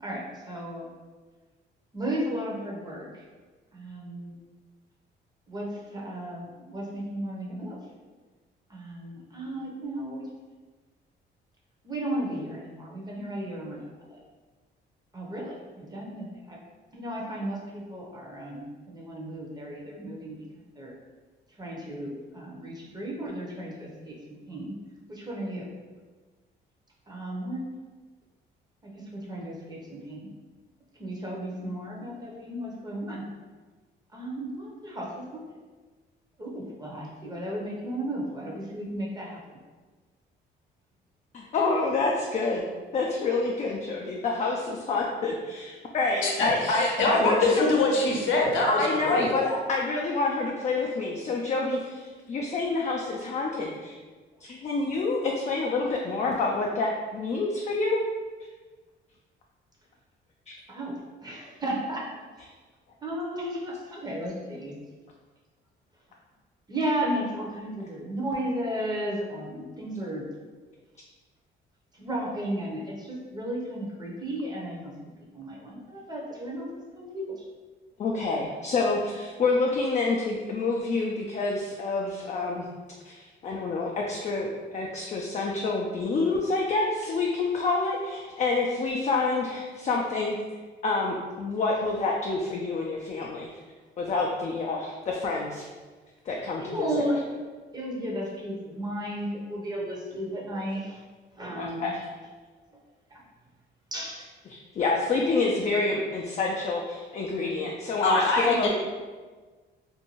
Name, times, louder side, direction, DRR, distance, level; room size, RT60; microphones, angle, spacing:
voice 1, 0.0-0.8 1.9-3.2 3.7-4.4 5.5-7.8 8.7-10.2 11.8-13.8 14.1-14.2 15.1-16.6 16.9-20.4 20.7-20.9 21.6-24.1 24.5-24.7 25.1-25.7 27.1-27.6 28.9-30.3 31.0-33.2 34.1-35.4 36.4-39.6 60.7-61.0 61.2-62.0 62.4-62.5 63.0-64.8 66.7-70.2 71.9-77.4 96.5-97.2 97.7-101.0 101.3-101.9 103.1-103.2 103.9-104.3, right 1 dB, 20° right, -4 dB, 0.7 m, -34 dB
voice 2, 41.3-42.6 42.9-47.7 48.7-54.0 54.4-58.0 60.5-60.6 78.0-82.7 83.0-90.4 90.8-93.5 94.0-95.7 96.3-97.0 101.6-102.0 104.5-108.7, left 3 dB, 35° left, -1 dB, 0.4 m, -27 dB
voice 3, 46.2-49.3 108.0-108.7, left 2 dB, 75° left, -1 dB, 0.7 m, -24 dB
2.6 x 2.2 x 3.0 m, 1.4 s
cardioid pair, 90°, 20 cm